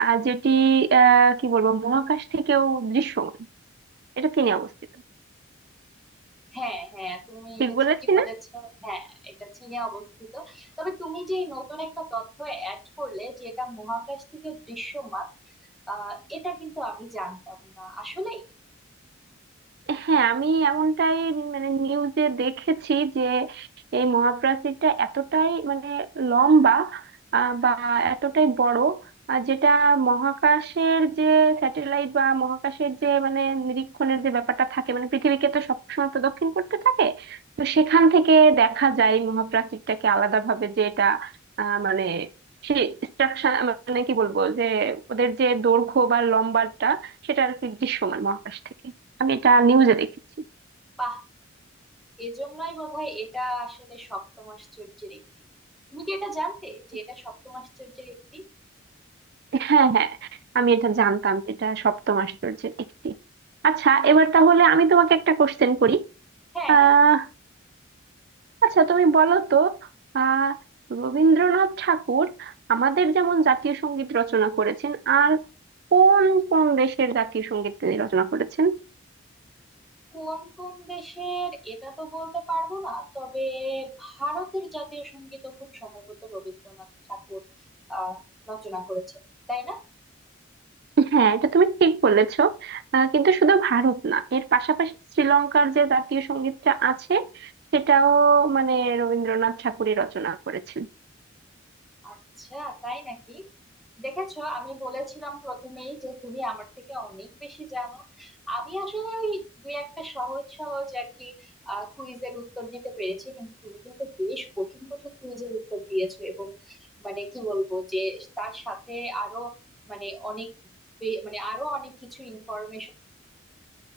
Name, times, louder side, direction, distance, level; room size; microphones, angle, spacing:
voice 1, 0.0-3.3 4.2-4.7 7.6-8.3 19.9-23.7 23.9-27.0 27.3-29.0 29.3-41.3 41.6-42.3 42.6-48.6 49.2-50.1 59.5-60.2 60.5-62.7 63.0-63.1 63.6-66.0 66.7-67.3 68.6-69.8 70.1-70.6 70.9-75.4 75.9-78.8 91.0-100.9, right 5 dB, 55° right, 0.4 m, -21 dB
voice 2, 6.5-7.8 8.1-15.3 15.9-18.4 51.0-51.2 52.2-55.2 55.9-58.4 66.5-66.9 80.1-87.4 87.9-88.2 88.5-89.1 89.5-89.8 102.0-103.4 104.0-119.5 119.9-120.5 121.0-122.9, right 1 dB, ahead, 1.5 m, -34 dB
9.6 x 5.8 x 2.9 m
head